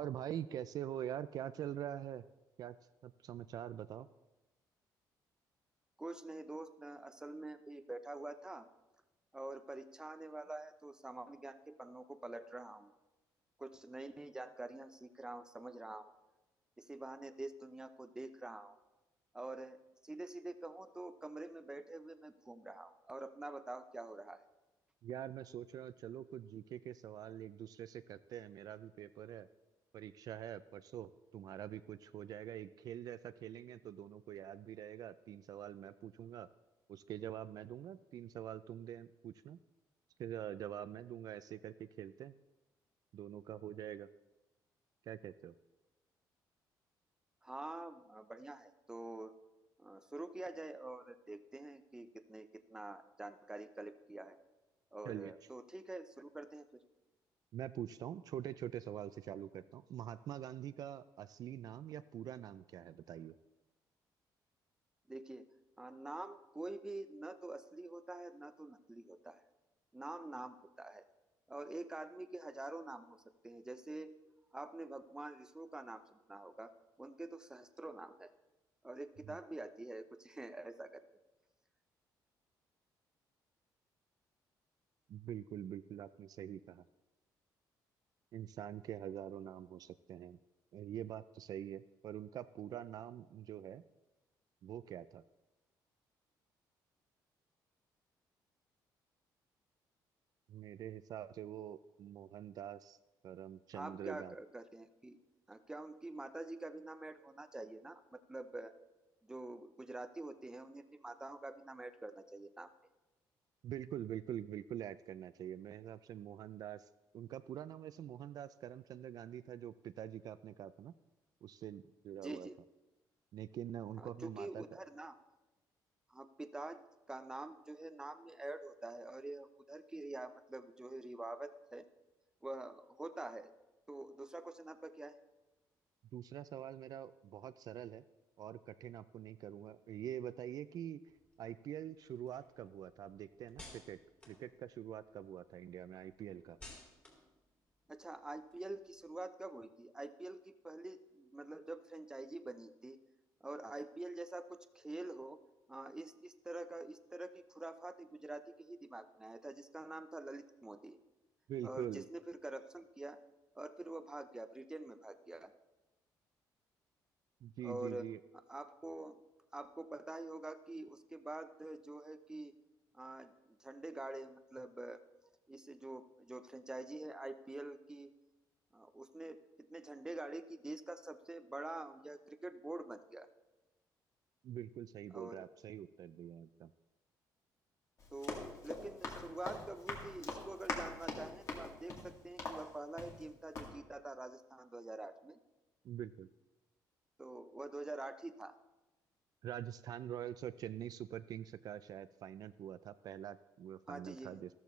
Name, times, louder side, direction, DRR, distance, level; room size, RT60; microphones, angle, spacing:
voice 1, 0.0-2.2 2.6-2.8 3.0-4.1 25.0-29.5 29.9-36.5 36.9-39.6 40.2-42.4 43.1-44.1 45.1-45.5 55.0-55.3 57.5-63.3 79.3-79.4 85.1-86.8 88.3-90.4 90.7-93.8 94.6-95.2 100.5-103.0 103.2-104.3 113.6-116.9 117.1-120.9 121.4-122.5 123.3-124.6 136.1-138.0 138.4-141.0 141.4-144.0 144.3-146.6 161.5-162.0 167.4-168.2 184.4-186.7 195.8-196.3 199.4-204.5, right 10 dB, 55° right, 14 dB, 0.3 m, -45 dB
voice 2, 6.0-8.7 9.3-12.9 13.6-16.1 16.8-18.8 19.3-19.8 20.0-24.4 47.4-49.3 49.8-54.4 54.9-56.8 65.1-65.5 65.8-69.4 69.9-71.0 71.5-74.2 74.5-76.7 77.0-78.3 78.8-81.0 103.7-105.2 105.5-108.7 109.3-112.7 122.2-122.6 124.0-125.1 126.1-126.8 127.1-131.8 132.4-133.5 133.9-135.1 147.9-153.0 153.4-155.4 155.7-161.0 161.6-163.2 163.5-165.5 167.6-168.1 168.5-169.2 169.5-172.5 172.9-175.0 175.5-178.1 178.7-183.3 185.1-185.5 188.1-195.4 197.2-198.5 203.9-204.4, right 2 dB, 10° right, 10 dB, 0.6 m, -47 dB
sound 1, 141.1-145.2 145.6-149.1, left 2 dB, 15° left, 2.9 m, -59 dB
Run, 188.0-193.3 193.5-193.7, left 3 dB, 45° left, 2.1 m, -43 dB
14.0 x 13.5 x 3.1 m, 1.1 s
cardioid pair, 150°, 8 cm